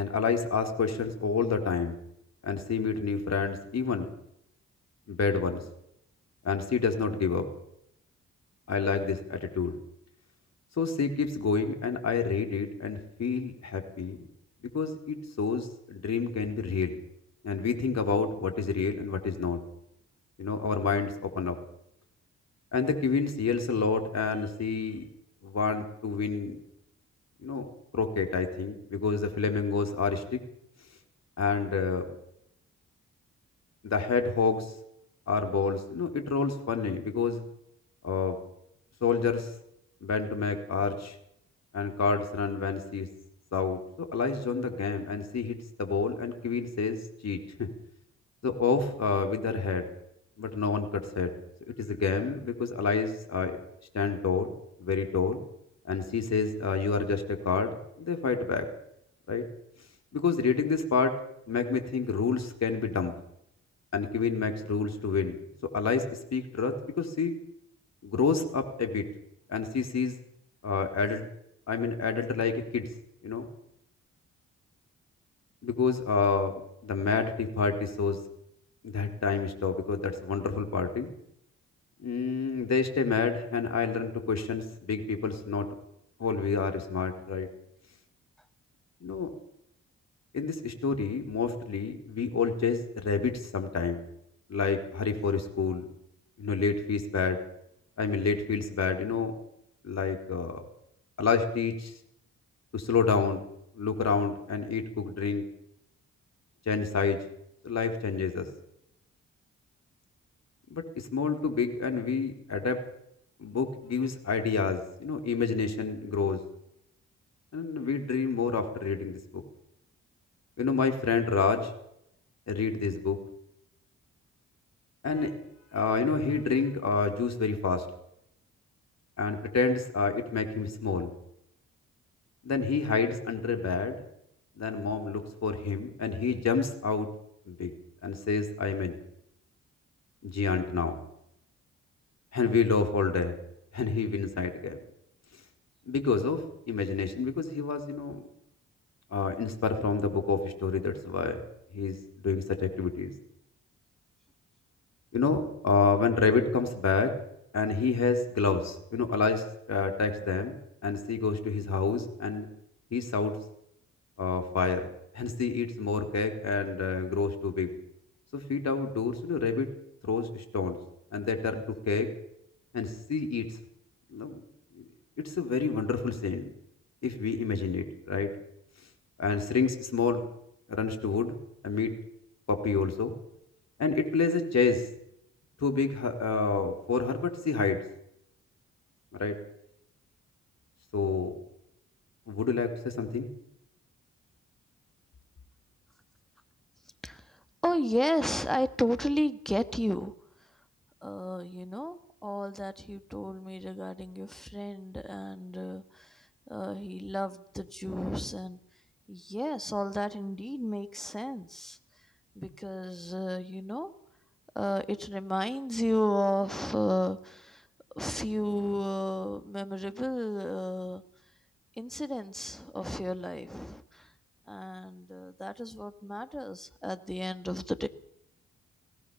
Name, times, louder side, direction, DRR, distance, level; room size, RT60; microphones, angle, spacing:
voice 1, 0.0-2.0 2.4-4.1 5.1-5.6 6.4-7.4 8.7-9.7 10.8-14.3 14.7-17.0 17.4-19.6 20.4-21.6 22.7-25.0 25.4-26.6 27.4-27.7 27.9-30.4 31.4-32.1 33.8-34.7 35.3-37.4 38.0-38.4 39.0-39.5 40.0-41.2 41.7-43.1 43.5-43.8 44.1-47.0 47.2-47.7 48.4-49.9 50.4-51.4 51.7-53.6 53.9-54.5 54.8-55.4 55.9-57.7 58.0-58.7 59.3-59.4 60.1-61.1 61.5-63.1 63.9-65.4 65.7-66.1 66.3-67.4 68.0-69.0 69.5-70.2 70.6-71.3 71.7-72.9 73.2-73.5 75.6-76.5 76.8-78.2 78.8-81.1 82.0-85.7 86.2-87.5 89.0-89.3 90.3-94.0 94.5-95.9 96.4-97.4 98.0-99.3 99.8-100.7 101.2-101.9 102.7-103.4 103.7-105.4 106.7-107.2 107.6-108.5 110.7-112.8 113.4-116.4 117.5-119.4 120.6-121.7 122.5-123.2 125.0-125.3 125.7-127.8 129.2-131.1 132.4-134.0 134.6-137.1 137.5-137.7 138.0-138.9 140.2-141.0 142.3-143.4 143.7-144.8 145.9-146.4 146.7-148.2 149.1-151.4 151.7-152.0 152.2-153.1 155.1-157.1 157.5-160.6 160.8-162.5 162.9-163.3 164.2-164.9 165.1-167.7 168.3-169.7 170.1-170.8 171.1-172.1 172.7-173.4 174.1-174.4 174.7-174.8 175.2-176.5 177.0-178.3 179.2-180.2 180.7-181.4 181.6-181.9 182.5-183.1 183.8-184.8 185.6-187.8 189.1-189.3 190.9-191.3 192.3-193.3, left 5 dB, 55° left, 5 dB, 4.4 m, -28 dB
voice 2, 197.0-197.4 197.6-200.1 201.0-208.6 209.1-211.8 212.4-213.9 214.6-217.7 218.0-221.0 221.8-224.1 224.5-227.9, equal, ahead, 11 dB, 2.0 m, -33 dB
20.5 x 17.5 x 7.2 m, 0.76 s
supercardioid pair, 45°, 32 cm